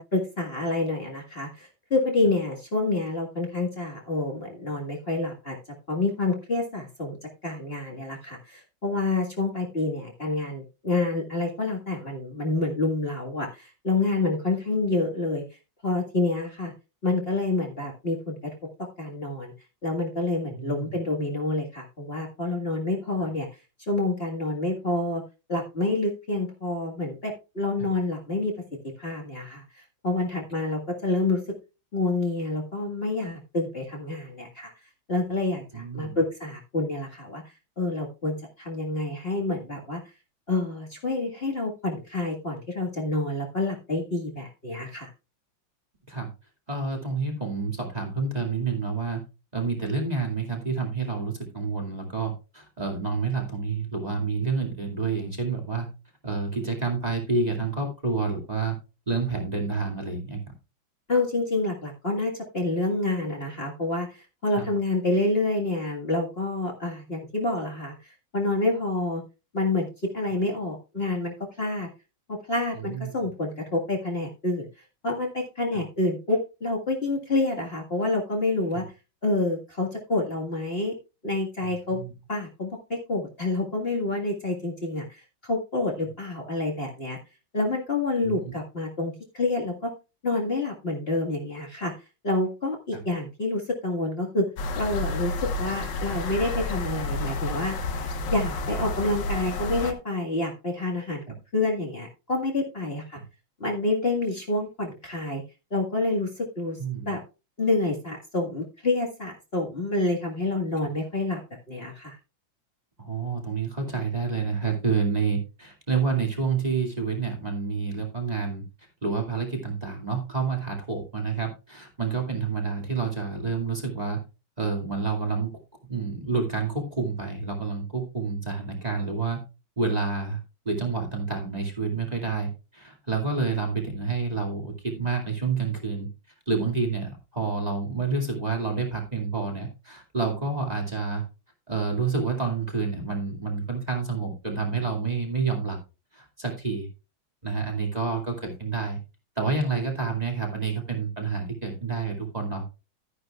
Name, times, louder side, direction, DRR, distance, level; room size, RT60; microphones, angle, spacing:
voice 1, 0.1-5.6 5.9-7.2 7.4-15.4 15.8-16.7 17.0-18.5 18.8-19.5 19.8-23.5 23.9-25.2 25.5-28.5 29.0-31.4 31.9-34.7 35.1-37.4 37.8-40.0 40.5-45.1 61.1-69.2 69.5-71.9 72.3-74.7 75.0-78.9 79.2-81.0 81.2-82.0 82.3-85.2 85.5-87.2 87.5-89.9 90.2-91.9 92.2-94.5 94.8-97.8 98.3-101.2 101.5-103.2 103.6-105.4 105.7-106.8 107.0-107.2 107.6-111.4 111.7-112.2, left 2 dB, 30° left, -1 dB, 1.9 m, -28 dB
voice 2, 20.6-21.0 27.8-27.9 35.7-36.2 46.1-46.3 46.7-49.2 49.5-55.9 56.2-58.8 59.1-60.4 64.5-64.7 72.7-73.1 75.7-75.8 78.7-78.8 81.6-82.1 88.2-88.5 92.9-93.0 103.1-103.2 106.8-107.1 113.0-118.6 119.0-124.2 124.6-125.6 125.9-129.4 129.8-130.4 130.6-136.1 136.5-141.2 141.7-145.8 146.1-146.9 147.4-149.0 149.4-152.6, right 4 dB, 20° right, 0 dB, 2.3 m, -28 dB
sound 1, 94.6-99.9, left 2 dB, 65° left, 1.8 m, -30 dB
12.5 x 10.0 x 2.4 m, 0.29 s
omnidirectional pair, 2.1 m